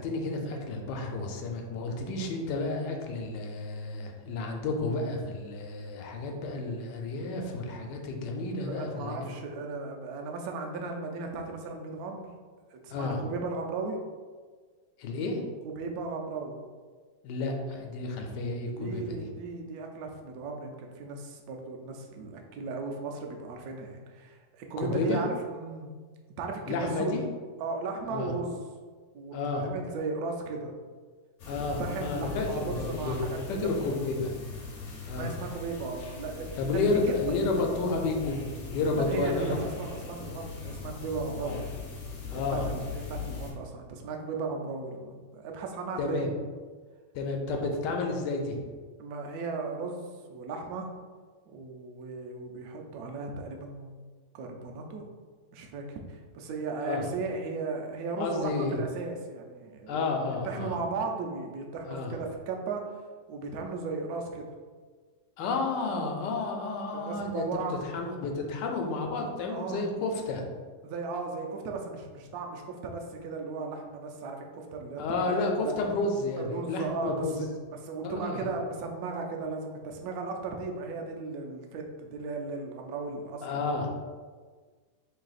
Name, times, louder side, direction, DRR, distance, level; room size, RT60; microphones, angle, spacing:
voice 1, 0.0-9.3 12.9-13.2 15.0-15.4 17.2-19.2 24.8-25.2 26.7-27.2 28.1-28.3 29.3-29.7 31.5-34.3 35.1-35.3 36.6-39.6 41.4-41.6 42.3-42.7 46.0-46.3 47.1-48.6 56.8-57.1 58.2-58.8 59.9-60.8 61.9-62.2 65.4-67.4 67.7-70.4 75.0-77.4 78.0-78.5 83.4-83.9, left 3 dB, 85° left, 2 dB, 1.2 m, -31 dB
voice 2, 8.6-12.3 12.7-14.0 15.6-16.5 18.8-25.9 26.4-27.1 27.6-28.6 29.1-30.7 31.5-33.7 35.1-36.8 37.1-37.2 39.1-41.6 42.3-46.3 49.0-50.0 50.3-50.9 51.5-53.9 54.3-55.1 55.5-60.1 60.4-62.9 63.3-64.5 66.9-67.9 69.5-69.8 70.8-75.7 76.4-77.2 77.8-83.6, right 4 dB, 70° right, 2 dB, 1.0 m, -36 dB
sound 1, 31.4-43.5, left 4 dB, 60° left, 0.8 m, -40 dB
3.2 x 2.7 x 3.9 m, 1.5 s
omnidirectional pair, 1.9 m